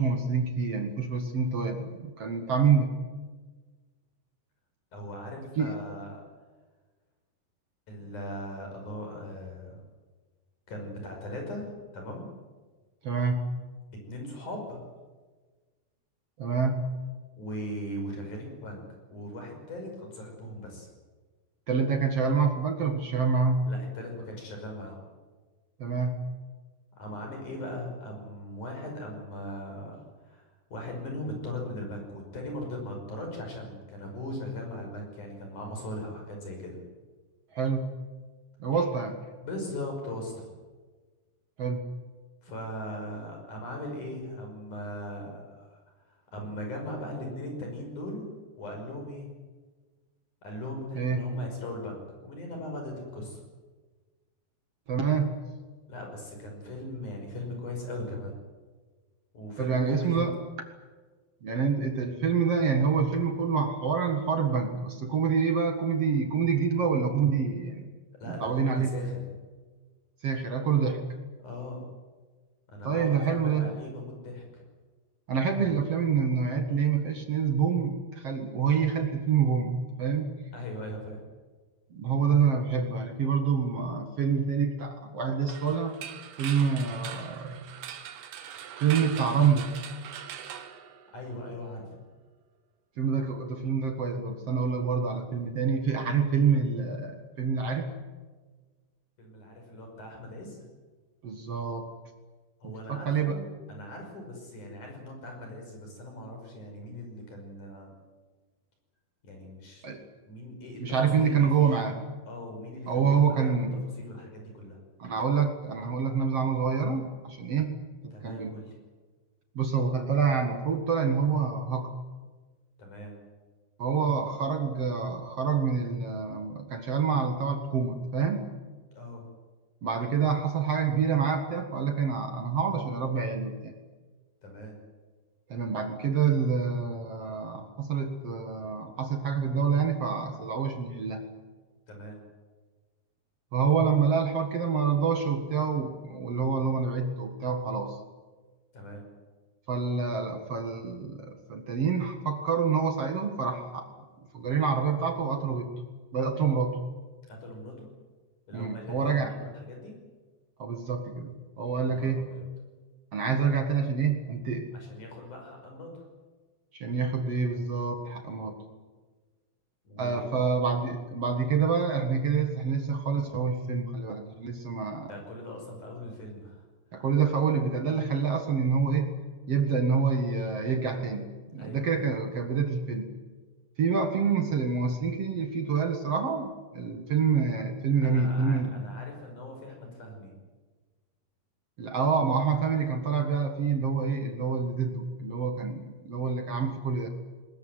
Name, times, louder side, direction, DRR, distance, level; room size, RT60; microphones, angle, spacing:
voice 1, 0.0-2.9 5.6-5.8 13.0-13.4 16.4-16.8 21.7-23.7 25.8-26.2 37.5-37.9 38.6-39.2 41.6-41.8 50.9-51.3 54.9-55.4 59.6-60.3 61.4-67.9 68.3-68.9 70.2-71.0 72.8-73.7 75.3-80.3 81.9-86.0 86.4-87.7 88.8-89.7 93.0-97.9 101.2-101.9 102.6-103.4 109.8-110.0 110.8-112.0 112.9-113.8 115.0-117.7 118.0-118.5 119.6-121.9 123.8-128.5 129.8-133.7 135.5-141.2 143.5-148.0 149.7-153.9 154.3-155.7 156.1-156.8 158.5-159.3 160.6-162.3 163.1-164.7 166.7-168.6 170.0-175.2 176.9-179.1 179.5-183.1 183.8-188.9 191.8-197.1, right 6 dB, 50° right, 5 dB, 2.1 m, -27 dB
voice 2, 4.9-6.2 7.9-9.8 10.7-12.3 14.1-14.8 17.4-18.8 19.1-20.9 23.7-25.0 27.0-30.5 30.7-36.8 39.4-40.5 42.4-45.8 46.3-48.3 48.6-49.3 50.4-53.4 55.9-58.3 59.3-60.2 68.2-69.2 71.4-71.9 72.7-74.7 80.5-81.2 91.1-91.9 99.2-100.6 102.6-107.9 109.2-109.8 110.3-110.8 111.1-111.9 112.3-113.6 114.0-114.8 118.1-118.7 122.8-123.2 128.9-129.3 134.4-134.8 141.9-142.2 148.7-149.0 157.3-157.9 158.5-160.0 161.8-162.5 164.7-166.0 169.9-170.3 175.1-176.6 177.0-177.1 181.6-182.0 188.0-190.3, left 1 dB, 45° left, 2 dB, 6.9 m, -39 dB
sound 1, 85.5-91.5, right 9 dB, 75° right, 3.4 m, -41 dB
21.0 x 20.5 x 9.6 m, 1.4 s
omnidirectional pair, 5.0 m